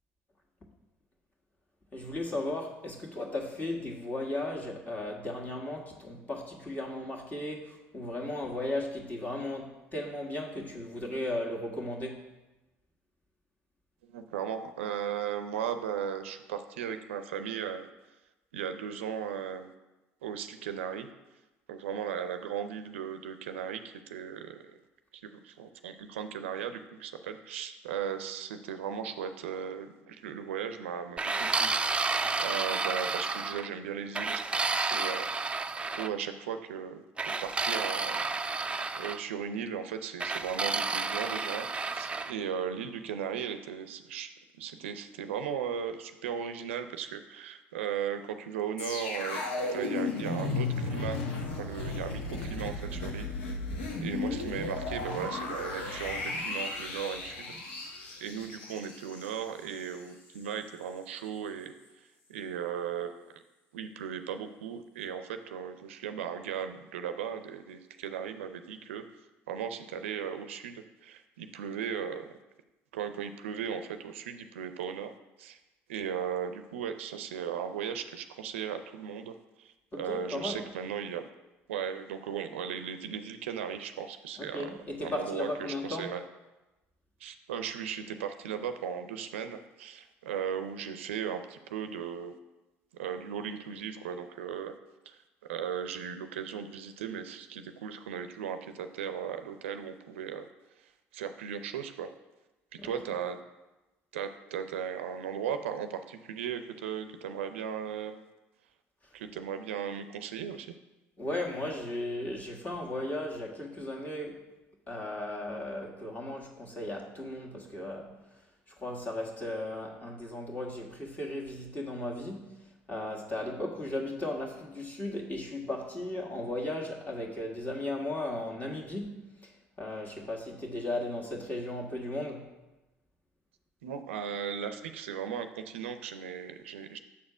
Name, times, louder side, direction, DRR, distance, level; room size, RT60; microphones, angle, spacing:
voice 1, 1.9-12.3 79.9-80.7 84.4-86.1 102.8-102.9 111.2-114.4 114.9-118.2 118.7-132.5, left 1 dB, 25° left, -1 dB, 1.8 m, -36 dB
voice 2, 14.1-17.9 18.5-19.7 20.2-21.1 21.7-24.6 25.1-32.1 32.4-35.3 35.9-37.0 37.4-38.3 39.0-44.3 44.6-49.4 49.7-51.2 51.5-53.3 54.0-57.5 58.2-61.7 62.3-63.4 63.7-69.0 69.5-72.3 72.9-75.1 75.4-75.6 75.9-81.3 81.7-84.7 85.0-86.2 87.2-92.3 92.9-94.7 95.1-100.5 100.8-102.1 102.7-103.4 104.1-108.3 109.1-110.7 133.8-137.0, right 8 dB, 90° right, 9 dB, 0.5 m, -37 dB
sound 1, 31.2-33.7 34.1-36.1 37.2-39.2 40.2-42.3, right 3 dB, 15° right, 0.4 m, -31 dB
sound 2, 48.8-60.0 60.3-60.5, left 3 dB, 85° left, 1.2 m, -35 dB
7.2 x 4.3 x 6.0 m, 1.0 s
hypercardioid pair, 70°, 6 cm